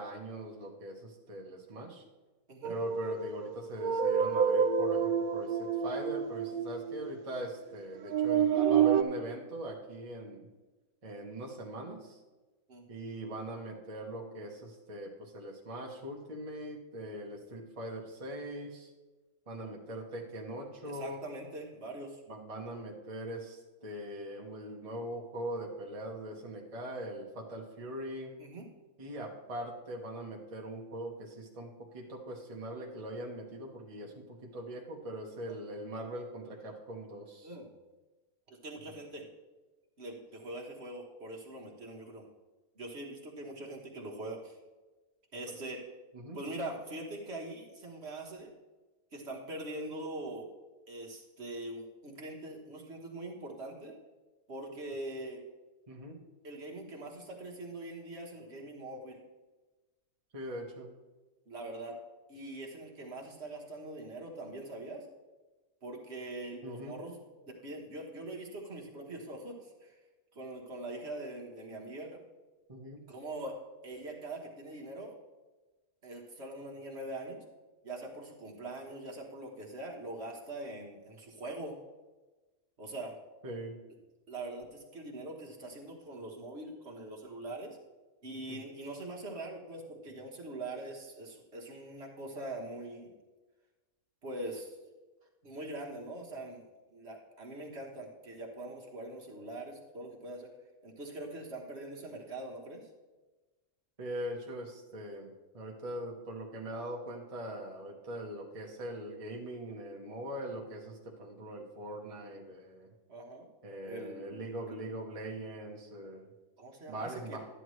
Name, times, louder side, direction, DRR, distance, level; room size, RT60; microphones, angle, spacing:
voice 1, 0.0-2.0 2.6-10.5 11.0-12.2 12.9-18.9 19.5-21.2 22.3-28.4 29.0-37.5 46.1-46.4 55.9-56.2 60.3-60.9 66.6-67.0 72.7-73.0 83.4-83.8 88.5-88.6 104.0-112.9 113.6-116.3 116.9-117.5, right 1 dB, 25° right, -2 dB, 1.1 m, -41 dB
sound 1, 2.6-7.3 8.1-9.0, right 7 dB, 75° right, 1.0 m, -28 dB
voice 2, 20.8-22.2 28.4-28.7 37.4-37.7 38.5-39.3 40.0-42.3 42.7-44.6 45.3-45.8 46.3-48.5 49.1-50.5 50.9-53.9 54.5-55.4 56.4-59.2 61.5-62.0 62.3-65.1 65.8-67.2 67.5-70.0 70.3-72.2 73.1-73.5 73.8-75.1 76.0-77.4 77.8-81.8 82.8-83.2 84.3-87.8 88.2-93.1 94.2-94.8 95.4-100.5 100.8-102.9 113.1-113.5 113.8-114.4 114.7-114.8 116.6-117.4, right 2 dB, 50° right, -1 dB, 1.5 m, -43 dB
12.5 x 9.7 x 3.2 m, 1.2 s
omnidirectional pair, 1.5 m